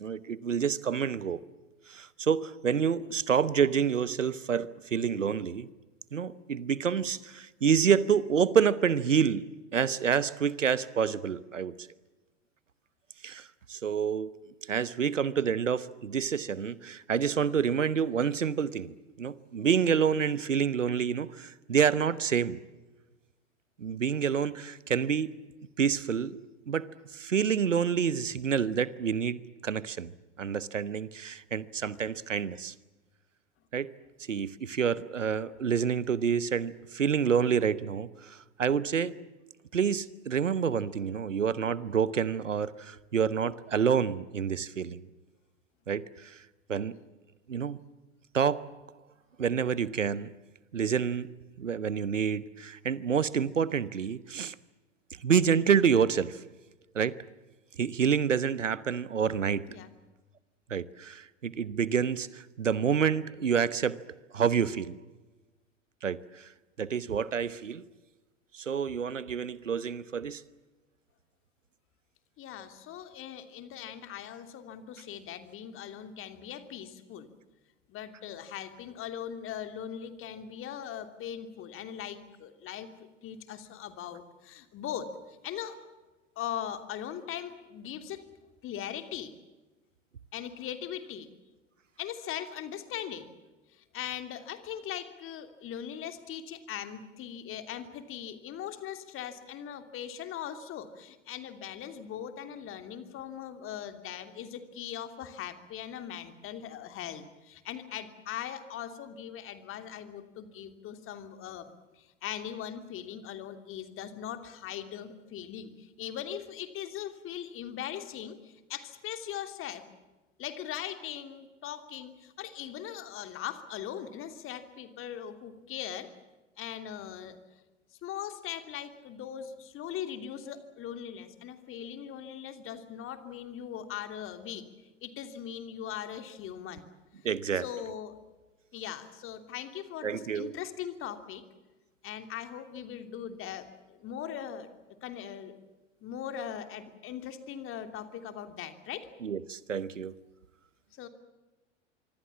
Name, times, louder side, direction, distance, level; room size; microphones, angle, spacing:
voice 1, 0.0-1.4 1.9-5.7 6.1-11.7 13.2-14.4 14.6-22.6 23.8-25.3 25.8-30.1 30.4-32.7 33.7-33.9 34.3-39.2 39.7-45.0 45.9-46.4 46.7-47.0 47.5-47.8 48.3-48.7 49.4-50.3 50.7-51.3 51.6-54.6 55.2-56.5 56.9-57.2 57.8-59.6 60.7-64.0 64.3-65.0 66.0-66.5 66.8-67.8 68.5-70.4 137.2-137.6 140.0-140.5 149.2-150.1, right 7 dB, 80° right, 1.0 m, -28 dB
voice 2, 72.4-77.3 77.9-85.8 86.4-88.2 88.6-89.3 90.3-91.3 92.0-93.3 93.7-119.9 120.4-126.1 126.6-127.4 128.0-134.7 135.0-136.8 137.2-138.2 138.7-141.4 142.0-144.7 145.0-145.6 146.0-149.1 150.9-151.1, left 9 dB, 35° left, 2.9 m, -40 dB
25.5 x 24.5 x 7.3 m
figure-of-eight pair, 90°, 37 cm